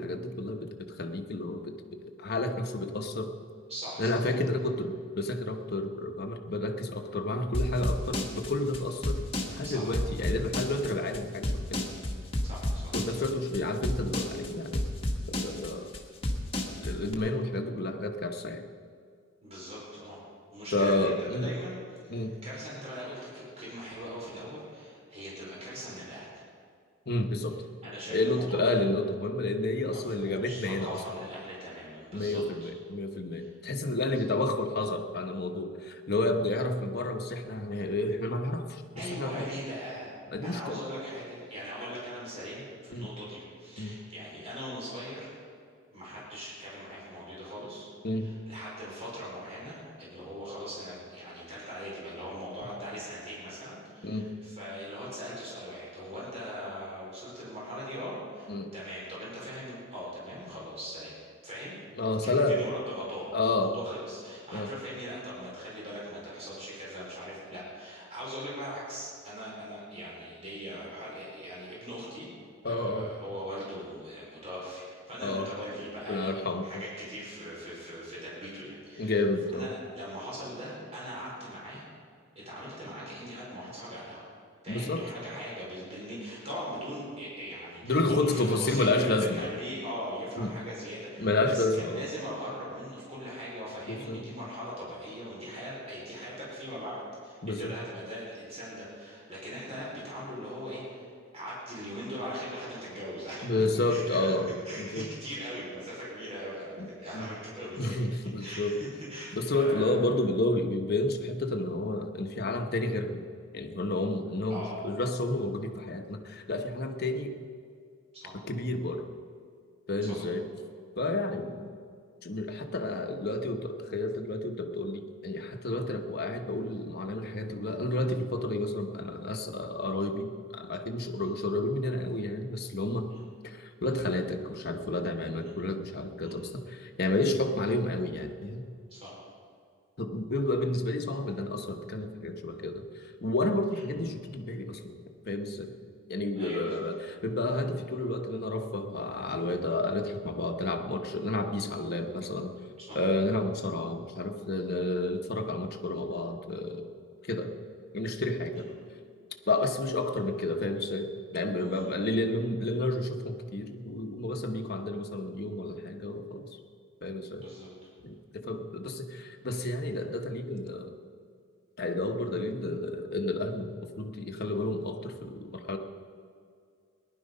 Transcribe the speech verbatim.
الحاجات دي كلها بت- بتخليك اللي هو بت... بت- عقلك نفسه بيتأثر. لأن أنا فاكر إن أنا كنت بذاكر أكتر، بعمل بركز أكتر، بعمل كل حاجة أكتر، فكل ده اتأثر لحد صح دلوقتي. يعني ده لحد دلوقتي أنا بعاني من حاجة زي كده. صح وفي صح نفس الوقت مش عارف أنت تدور عليك يعني. الإدمان والحاجات دي كلها حاجات كارثة يعني. بالظبط اه. ف المشكله ان الاهل مم. دايما، مم. الكارثه انت بقى قلت ك- كلمه حلوه قوي في الاول، هي بتبقى كارثه من الاهل. مم. بالظبط. انا هي شايف نقطة الموضوع الأهل ده النقطة مهمة، لأن هي أصلا اللي مفهوش جابتنا هنا ثقافه من أصلا. الاهل تماما مية في بالظبط. المية مية في المية تحس إن الأهل بيتوخوا الحذر عن الموضوع، اللي هو يبدأ يعرف من بره، بس إحنا يعني إحنا ما نعرفش، بس إحنا ايوه ليه عادي. بقى؟ ما دي انا عاوز مشكلة. اقول لك حاجه، يعني اقول لك انا مثالين في مم. النقطه دي. مم. يعني انا وانا صغير ما حدش اتكلم معايا في المواضيع دي خالص، مم. لحد فتره معينه اللي هو خلاص انا يعني تالتة اعدادي بقى، اللي هو الموضوع عدى عليه سنتين مثلا. مم. فاللي هو اتسالته سؤال واحد، هو انت وصلت للمرحله دي؟ اه مم. تمام. طب انت فاهم؟ اه تمام خلاص سلام. فاهم؟ اه كلمتين سلام. ورد غطاء الموضوع اه. خلص. عارف لو اه. فهمني لا طب ما تخلي بالك ما تحصلش كذا مش عارف لا. عاوز اقول لك بقى العكس، انا انا يعني ليا حل يعني ابن اختي، اه. آه، اه. هو والده متوفي، فانا اه. المتولي بقى ربنا ايه يرحمه. حاجات كتير في في في, في تربيته يعني. جامد اه. فانا لما حصل ده انا قعدت معاه، اتعاملت معاه كاني قاعد مع واحد صاحبي على القهوه، فهمته بالظبط. حاجه حاجه بال... بالمي... طبعا بدون يعني دول بدون الخوض في تفاصيل تفاصيل ملهاش لازمة. تخليه اه يفهم مم. حاجه زياده. ملهاش بس لازمة كان اه. لازم اقرب منه في كل حاجه وافهمه ان دي بالظبط. مرحله طبيعيه، وان دي حياه دي حياتك فيما بعد، انت اللي بالظبط. هتبقى ده الانسان ده. لكن احنا لا بيتعاملوا اللي هو ايه، عدي اليومين دول على خير لحد ما تتجوز. بالظبط اه. بالظبط. كتير قوي، مسافه كبيره قوي، احنا بن... احنا بنتجوز. بالظبط. بس الوقت اللي هو ف برضه اللي هو ما بيبينش حته ان هو ان في عالم تاني غيرهم. يعني ان هم ان هو مش مش اه بس هم موجودين في حياتنا، لا في عالم تاني صح كبير برضه. فاهم صح ازاي؟ فيعني مش- حتى انا دلوقتي وانت تخيلت دلوقتي وانت بتقول لي، يعني حتى دلوقتي انا ببقى قاعد بقول معاناه من الحاجات دي كلها. انا دلوقتي في الفتره دي مثلا انا ناس قرايبي، اكيد مش قريب مش قريبين مننا قوي يعني، بس اللي هم مم. ولاد خالاتك مش عارف، ولاد عمامك، مم. ولاد مش عارف كذا، مم. بس يعني ماليش حكم عليهم قوي يعني. صح بيبقى بالنسبه لي صعب ان انا اصلا اتكلم في حاجات شبه كده، وانا برضو الحاجات دي مش بتيجي في بالي اصلا. فاهم ازاي؟ يعني ايوه بيبقى فاهم. بيبقى هدفي طول الوقت ان انا ارفه على الواد، نضحك مع بعض، نلعب ماتش، نلعب بيس على اللاب مثلا، صح آه نلعب مصارعه مش عارف، ن- ن- نتفرج على ماتش كوره مع بعض، آه كده، نشتري حاجه مم. بقى، بس مش اكتر من كده. فاهم ازاي؟ يعني ب- ب- ب- مم. لان لأن انا مش بشوفهم كتير، وهم مثلا بيجوا عندنا مثلا يوم ولا حاجه وخلاص. فاهم ازاي؟ بالظبط. ف- بس بس يعني ده, ده دليل، يعني ده أكبر دليل إن إن الأهل المفروض يخلوا بالهم أكتر في المرحلة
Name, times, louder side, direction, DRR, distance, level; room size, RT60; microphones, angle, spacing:
voice 1, 0.0-3.3 4.0-9.2 9.5-11.8 12.9-14.8 15.3-15.9 16.8-18.6 20.7-21.5 22.1-22.3 27.1-27.6 28.1-31.0 32.1-39.5 40.3-40.8 42.9-43.1 43.8-44.0 48.0-48.3 54.0-54.3 58.5-58.7 61.9-62.6 63.3-63.7 64.5-64.7 72.6-73.1 75.2-75.5 76.1-76.8 79.0-79.7 84.7-85.1 87.8-89.5 90.4-90.6 91.2-92.0 93.9-94.2 97.4-97.7 103.4-104.5 104.8-105.1 106.8-106.9 107.1-107.3 107.8-108.8 109.3-113.2 113.5-117.3 118.5-119.1 119.9-120.4 121.0-121.7 122.2-133.1 133.4-138.6 140.0-142.8 143.2-145.0 145.3-145.7 146.1-152.5 152.9-156.8 157.3-157.5 157.9-158.7 159.5-166.4 167.0-167.5 168.0-170.9 171.8-175.8, left 2 dB, 55° left, 6 dB, 1.1 m, -31 dB
voice 2, 3.7-4.3 9.6-9.9 12.4-13.0 19.4-20.2 20.5-21.8 22.0-26.5 27.8-28.8 29.9-32.7 33.3-33.5 34.1-34.3 38.9-40.1 40.4-45.4 45.9-47.9 48.2-61.1 61.4-61.8 62.2-72.3 72.6-79.2 79.5-81.8 82.3-84.2 84.6-104.3 104.6-108.0 108.4-109.9 114.5-114.8 118.1-118.4 120.0-120.2 133.1-133.2 135.3-135.5 136.2-136.4 138.9-139.1 143.7-143.8 146.3-146.8 152.8-153.0 161.6-161.9 167.3-167.7, equal, 35° right, -6 dB, 5.0 m, -40 dB
sound 1, 7.5-17.1, left 1 dB, 30° left, 1.6 m, -31 dB
19.5 x 11.0 x 5.5 m, 2.2 s
head